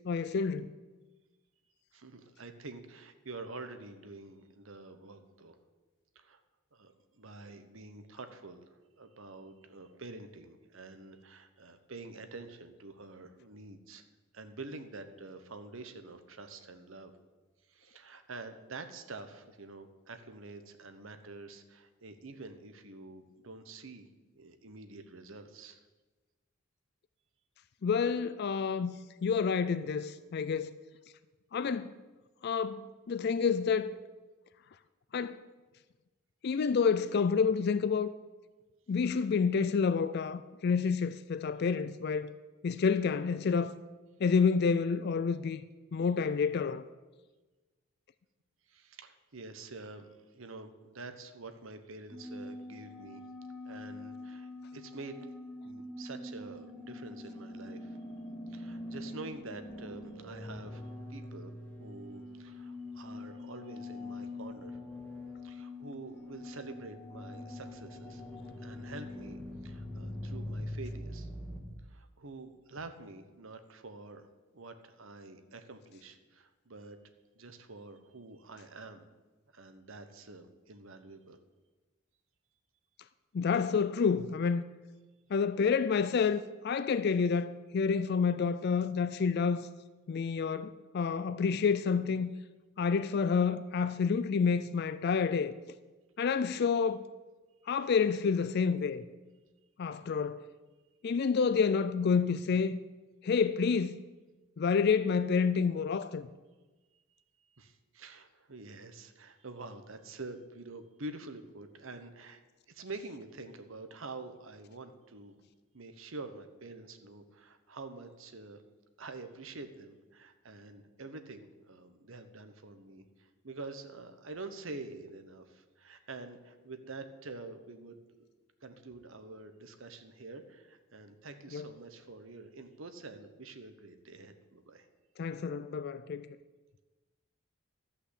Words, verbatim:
or your children. I think you are already doing the work though, uh, by being thoughtful about uh, parenting and uh, paying attention to her needs and building that uh, foundation of trust and love. And that stuff, you know, accumulates and matters, e- even if you don't see uh, immediate results. Well, uh, you are right in this, I guess. I mean, uh, the thing is that, and even though it's comfortable to think about, we should be intentional about our relationships with our parents while we still can, instead of assuming there will always be more time later on. Yes, um, you know, that's what my parents uh, gave me, and it's made mm, such a difference in my life. Just knowing that um, I have people who are always in my corner, who will celebrate my successes and help me uh, through my failures, who love me not for what I accomplish, but just for who I am, and that's uh, invaluable. That's so true. I mean, as a parent myself, I can tell you that hearing from my daughter that she loves me or uh, appreciates something I did for her absolutely makes my entire day. And I'm sure our parents feel the same way, after all. Even though they are not going to say, hey, please validate my parenting more often. Yes, wow, that's uh, you know beautifully put, and it's making me think about how I want to make sure my parents know how much uh, I appreciate them and everything um, they have done for me, because uh, I don't say it enough. And with that, uh, we would conclude our discussion here. And thank you Yep. so much for your inputs, and wish you a great day ahead. Bye bye. Thanks a lot. Bye bye. Take care.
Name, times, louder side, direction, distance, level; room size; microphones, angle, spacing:
voice 1, 0.0-0.7 27.8-28.9 29.2-30.7 31.5-31.9 32.4-33.9 35.1-35.4 36.4-38.1 38.9-42.3 42.6-43.8 44.2-45.6 45.9-46.8 83.3-84.6 85.3-89.7 90.1-92.3 92.8-95.5 96.2-97.0 97.7-99.0 99.8-100.5 101.0-102.8 103.2-104.0 104.6-106.3 131.5-131.7 135.2-136.3, left 5 dB, 50° left, 0.4 m, -29 dB
voice 2, 1.9-5.6 6.1-6.4 6.7-14.0 14.3-17.1 17.6-24.1 24.3-25.8 48.7-53.2 53.6-55.3 55.6-58.0 58.5-61.5 61.8-64.8 65.4-68.2 68.6-71.3 71.8-77.0 77.3-79.1 79.5-81.4 107.5-112.4 112.7-115.4 115.7-118.6 119.0-128.0 128.6-134.9, right 3 dB, 70° right, 1.1 m, -47 dB
sound 1, 52.1-71.6, left 1 dB, 5° left, 1.6 m, -44 dB
12.5 x 5.8 x 8.2 m
head